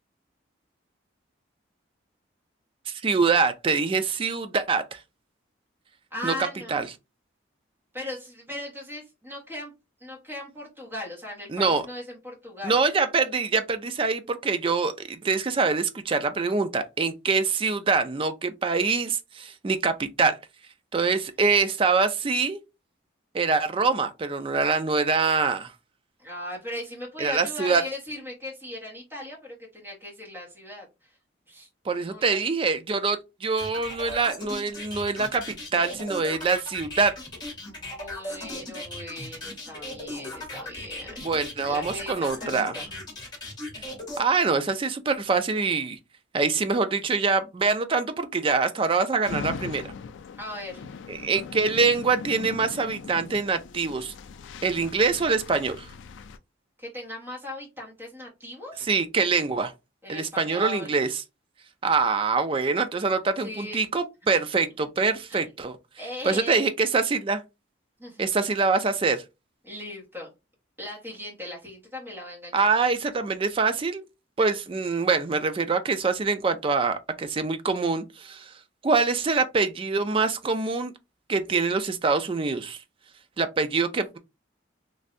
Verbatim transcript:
Ciudad, te dije ciudad, no Ah, capital. no. Pero, s- pero entonces no queda, no queda en Portugal, o sea, en el país no No, es en Portugal. no, ya perdí, ya perdís ahí porque yo, tienes que saber escuchar la pregunta. ¿En qué ciudad? No qué país ni capital. Entonces, eh, estaba así, era Roma, pero no era la, no era, Ah, pero ahí sí me podía era la ayudar y ciudad. decirme que sí era en Italia, pero que tenía que decir la ciudad. Por eso No, te no. dije, yo no, yo no es la, no es, no es la capital, sino es la ciudad. Bueno, bueno, está bien, está bien. Bueno, vamos Gracias, con otra. Carlita. Ah, no, esa sí es súper fácil y ahí sí, mejor dicho, ya ve anotando porque ya hasta ahora vas a ganar la primera. A ver, ¿En qué lengua tiene más habitantes nativos? ¿El inglés o el español? que tenga más habitantes nativos, Sí, ¿qué lengua? el ¿El español o el español. inglés? Ah, bueno, entonces anótate un Sí. puntico. Perfecto, perfecto. Por eso te dije que Eh. esta sí la, esta sí la vas a hacer. Listo. La siguiente, la siguiente también la voy a enganchar. Ah, esta también es fácil. Pues mm, bueno, me refiero a que es fácil en cuanto a, a que sea muy común. ¿Cuál es el apellido más común que tienen los Estados Unidos? El apellido que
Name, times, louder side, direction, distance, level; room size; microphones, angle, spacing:
voice 1, 2.9-5.0 6.2-6.3 6.7-6.9 11.5-11.8 12.6-20.4 20.9-22.6 23.3-25.7 27.2-27.8 31.9-37.1 41.2-42.7 44.2-46.0 46.3-49.8 51.1-54.1 54.6-55.9 58.8-59.7 60.1-61.2 61.8-65.8 66.2-67.4 68.2-69.2 72.5-74.1 74.4-78.5 78.8-80.9 81.3-82.8 83.4-84.2, right 4 dB, 25° right, 0.3 m, -24 dB
voice 2, 6.1-6.9 7.9-9.7 10.0-12.8 26.2-31.2 31.5-31.7 32.1-32.4 37.6-41.2 41.6-42.9 50.4-50.9 56.8-58.8 60.0-61.0 63.4-63.8 64.2-64.4 65.0-65.4 66.0-66.7 68.0-68.3 69.6-70.3 70.8-72.7, left 1 dB, 10° right, 1.2 m, -38 dB
sound 1, 33.6-44.2, left 1 dB, 20° left, 1.4 m, -37 dB
sound 2, 49.2-56.4, left 5 dB, 65° left, 0.3 m, -39 dB
3.2 x 2.6 x 2.5 m
head